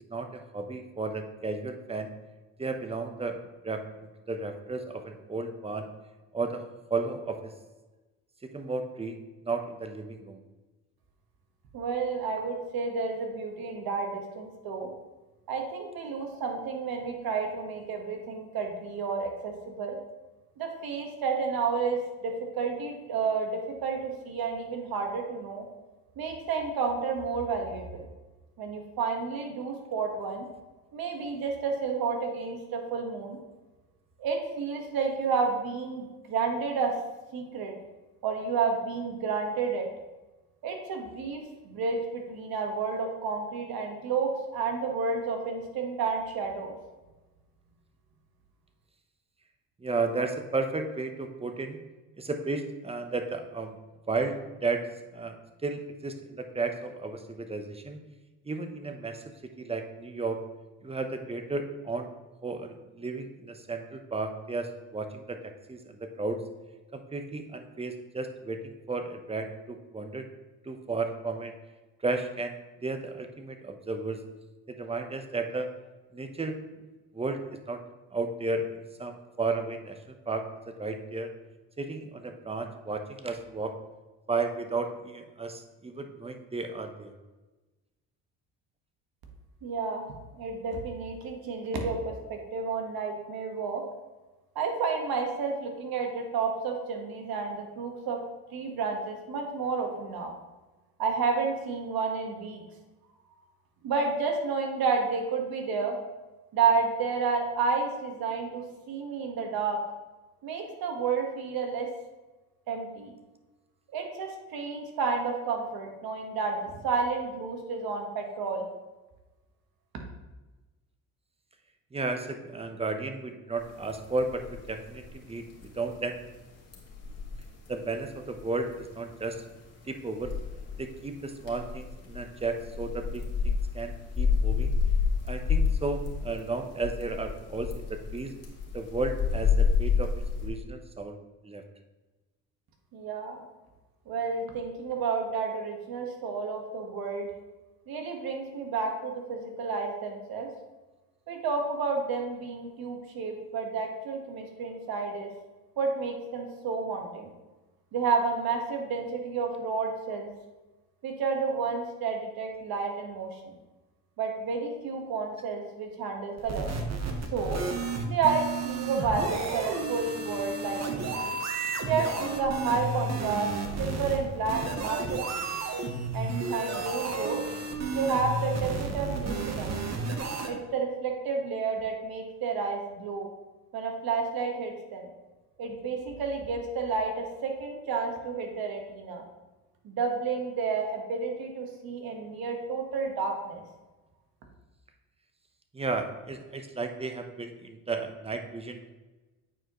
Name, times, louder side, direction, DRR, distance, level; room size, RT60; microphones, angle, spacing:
voice 1, 0.1-2.1 2.6-5.9 6.3-6.6 6.9-7.5 8.5-9.2 9.4-10.4 49.8-51.8 52.2-53.8 54.1-54.8 55.1-55.4 55.6-58.0 58.5-59.2 59.6-60.4 60.8-62.1 62.4-66.4 66.9-70.2 70.6-71.5 72.0-72.5 72.8-74.2 74.7-75.7 76.1-76.6 77.1-77.8 78.1-80.0 80.3-81.3 81.8-83.7 84.3-87.2 121.9-126.2 127.7-129.4 129.9-130.3 130.8-134.7 135.3-138.3 138.7-140.1 140.4-141.2 141.4-141.6 195.7-198.9, right 3 dB, 15° right, 6 dB, 0.8 m, -33 dB
voice 2, 11.7-14.9 15.5-20.0 20.6-25.6 26.2-28.1 28.6-30.5 30.9-33.4 34.2-36.9 37.3-37.7 38.2-39.9 40.6-46.7 89.6-90.1 90.4-93.8 94.5-98.2 98.5-100.3 101.0-102.6 103.8-106.0 106.5-109.8 110.4-111.9 112.7-113.1 113.9-118.7 142.9-143.4 144.1-147.3 147.9-150.5 151.3-155.3 155.8-157.3 157.9-160.3 161.0-163.6 164.2-166.7 167.3-167.6 168.0-171.4 171.8-173.5 173.8-175.4 176.1-177.4 177.9-179.8 180.5-183.3 183.7-185.1 185.6-189.2 189.8-193.6, right 5 dB, 60° right, 3 dB, 1.4 m, -31 dB
sound 1, 123.6-140.5, left 5 dB, 40° left, 1.9 m, -29 dB
sound 2, 166.4-180.5, right 3 dB, 40° right, 1.1 m, -32 dB
8.9 x 4.6 x 3.0 m, 1.2 s
supercardioid pair, 70°, 40 cm